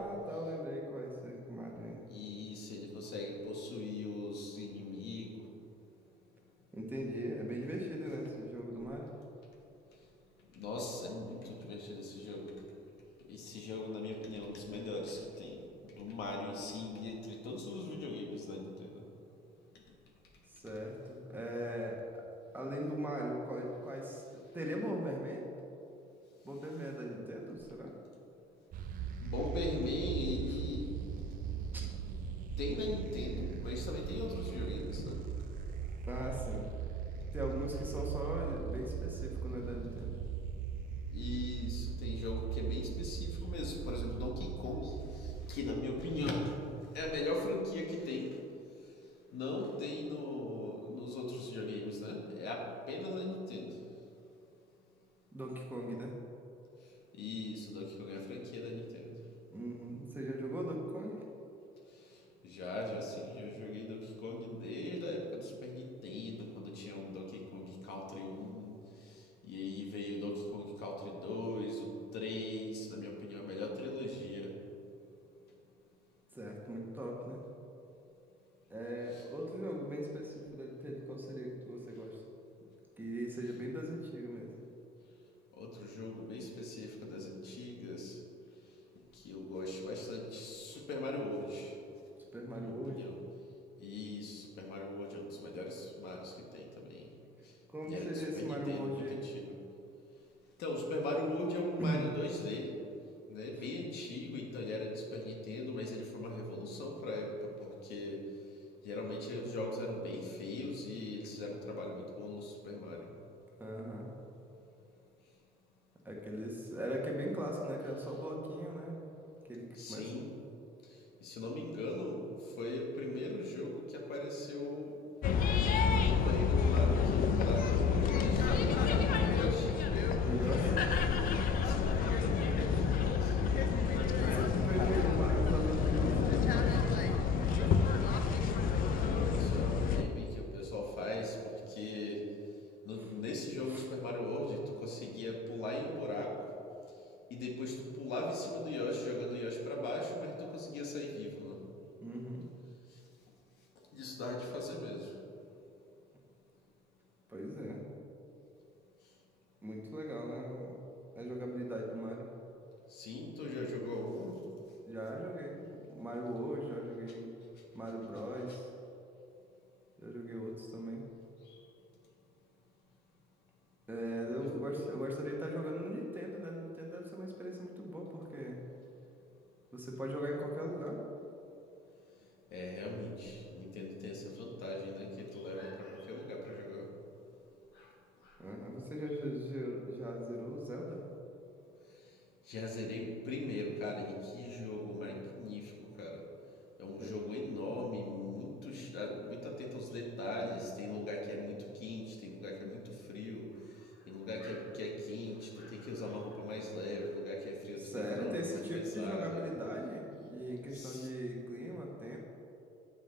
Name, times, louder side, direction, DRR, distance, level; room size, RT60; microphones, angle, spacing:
voice 1, 0.0-2.0 6.7-9.1 20.5-22.3 22.5-25.5 26.4-27.9 31.7-31.9 36.1-36.7 37.3-40.2 55.3-56.1 59.5-61.2 76.3-77.4 78.7-82.2 83.0-84.5 92.3-93.1 97.7-99.2 101.8-102.1 113.6-114.1 116.0-119.2 119.5-120.1 130.3-130.9 134.1-136.8 137.2-138.0 143.0-143.1 143.7-143.8 152.0-152.5 157.3-157.8 159.6-160.9 161.2-162.3 164.9-167.3 167.7-168.7 170.0-171.1 173.9-178.6 179.7-181.0 188.4-191.0 197.0-197.1 207.8-212.2, equal, 10° right, -2 dB, 1.2 m, -40 dB
voice 2, 2.1-5.4 10.5-12.5 13.3-19.0 29.2-30.8 32.6-35.2 41.1-46.5 46.9-48.4 49.3-53.8 57.1-59.2 62.1-68.7 69.0-74.5 79.1-79.3 85.6-88.2 89.1-91.7 92.5-93.2 93.8-97.1 97.8-99.6 100.6-102.7 103.3-108.2 108.8-113.0 119.7-120.3 121.2-124.9 125.8-129.8 131.6-133.4 138.9-142.2 142.8-146.3 147.3-151.6 153.9-155.1 162.9-164.4 168.5-168.6 171.5-171.6 174.3-174.5 182.5-186.9 187.7-187.9 188.2-188.3 192.5-195.7 196.0-196.2 196.8-203.5 203.7-209.4 210.7-211.1, left 2 dB, 75° left, 0 dB, 1.2 m, -40 dB
sound 1, 28.7-46.8, right 7 dB, 55° right, 0.5 m, -39 dB
sound 2, 125.2-140.0, left 6 dB, 55° left, 0.5 m, -29 dB
7.4 x 5.6 x 3.9 m, 2.7 s
cardioid pair, 110°, 17 cm